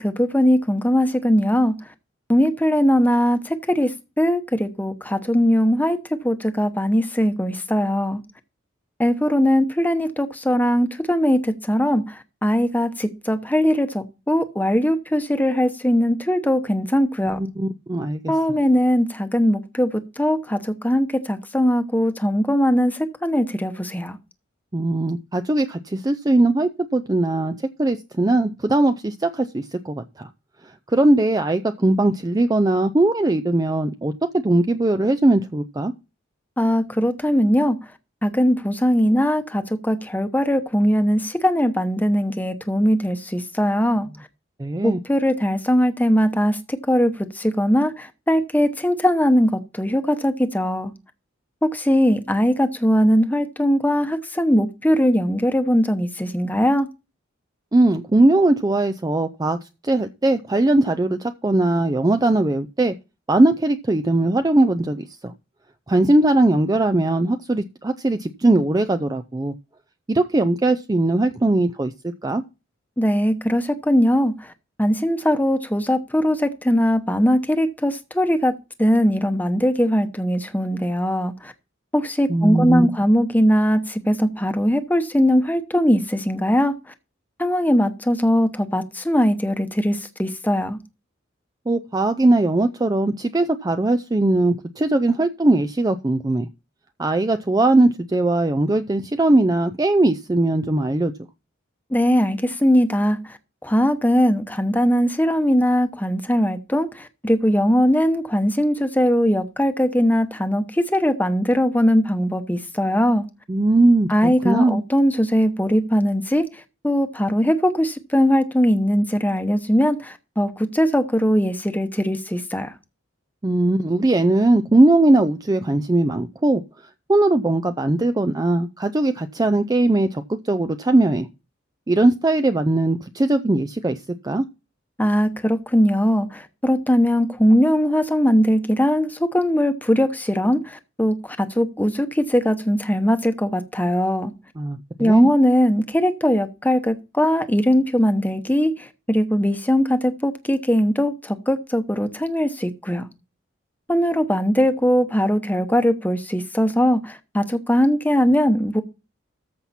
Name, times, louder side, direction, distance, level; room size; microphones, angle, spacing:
voice 1, 0.0-1.7 2.3-6.0 6.2-8.2 9.0-17.4 18.3-24.2 36.6-37.8 38.2-44.1 44.8-50.9 51.6-56.9 73.0-74.5 74.8-78.5 78.8-81.5 81.9-86.7 87.4-90.8 101.9-113.2 114.1-122.7 135.0-144.3 145.0-153.1 153.9-158.8, equal, 10° left, 0.9 m, -20 dB
voice 2, 17.2-18.3 24.7-30.3 30.9-35.9 44.6-45.0 57.7-59.6 59.8-62.9 63.3-65.3 65.9-69.5 70.1-71.9 72.2-72.4 82.3-82.9 91.7-96.5 97.0-101.1 113.5-114.8 123.4-126.6 127.1-131.3 131.9-134.0 134.2-134.4 144.6-145.3, right 2 dB, 20° right, 0.4 m, -20 dB
14.0 x 5.7 x 4.2 m
head